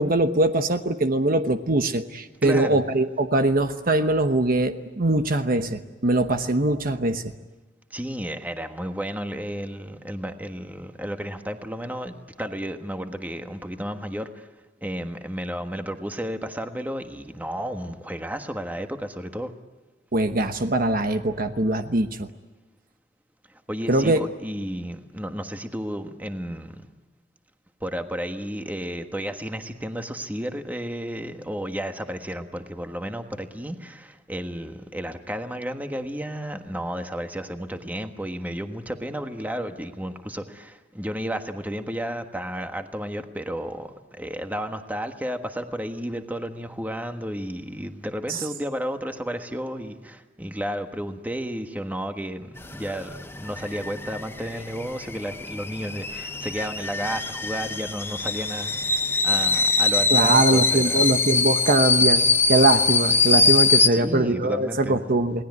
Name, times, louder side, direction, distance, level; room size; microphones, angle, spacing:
voice 1, 0.0-7.2 20.1-22.3 23.9-24.2 48.3-48.4 60.1-62.2 62.5-65.4, right 2 dB, 50° right, 1.1 m, -22 dB
voice 2, 2.4-2.8 7.9-14.5 14.8-19.5 23.7-26.9 27.8-61.1 63.9-65.0, equal, 10° right, 1.5 m, -32 dB
sound 1, 52.6-63.9, left 3 dB, 10° left, 0.8 m, -23 dB
28.5 x 19.0 x 9.6 m
head